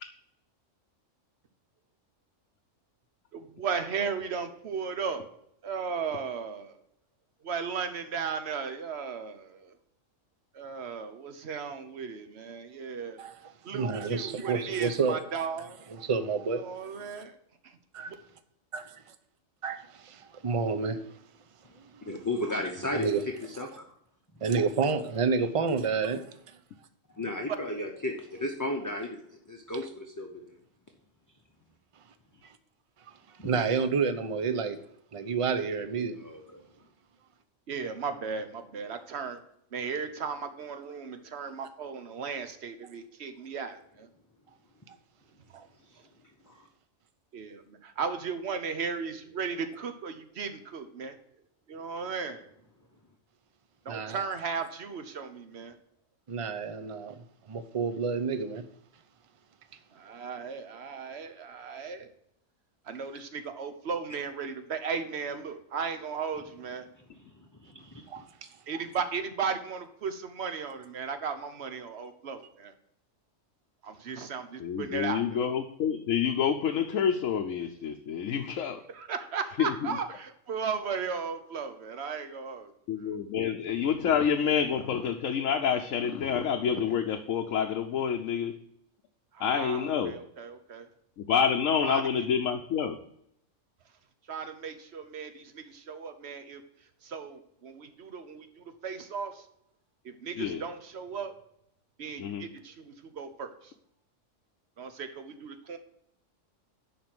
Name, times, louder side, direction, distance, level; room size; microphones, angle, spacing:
voice 1, 3.3-5.3 5.6-6.8 7.4-9.8 10.5-13.2 13.6-15.8 16.5-17.4 17.6-17.8 18.1-18.2 37.7-39.4 39.7-44.1 47.3-51.2 51.7-52.5 53.8-55.8 59.9-62.1 62.8-66.9 68.7-72.7 73.8-75.4 78.9-82.7 83.0-83.1 89.3-90.9 91.8-92.1 94.3-96.6 97.0-99.5 100.0-101.3 102.0-103.7 104.8-105.8, right 6 dB, 55° right, 1.2 m, -36 dB
voice 2, 13.7-15.2 15.9-17.1 17.9-18.1 18.7-18.9 19.6-21.0 21.9-22.1 22.9-23.2 24.4-26.2 32.4-32.5 33.4-34.8 35.1-36.2 44.9-45.0 45.5-45.7 53.9-54.2 56.3-57.2 57.5-58.6 68.1-68.2, right 5 dB, 35° right, 0.6 m, -29 dB
voice 3, 22.1-23.1 23.4-23.9 27.2-29.2 29.5-30.6 33.4-33.5 36.2-36.6 45.9-46.0 46.5-46.7 67.1-68.2, left 1 dB, 15° left, 0.7 m, -35 dB
voice 4, 74.6-78.8 79.6-80.0 82.9-88.6 89.4-90.1 91.2-93.0 100.4-100.6 102.2-102.4, left 7 dB, 80° left, 1.1 m, -28 dB
11.0 x 4.4 x 7.7 m
omnidirectional pair, 1.3 m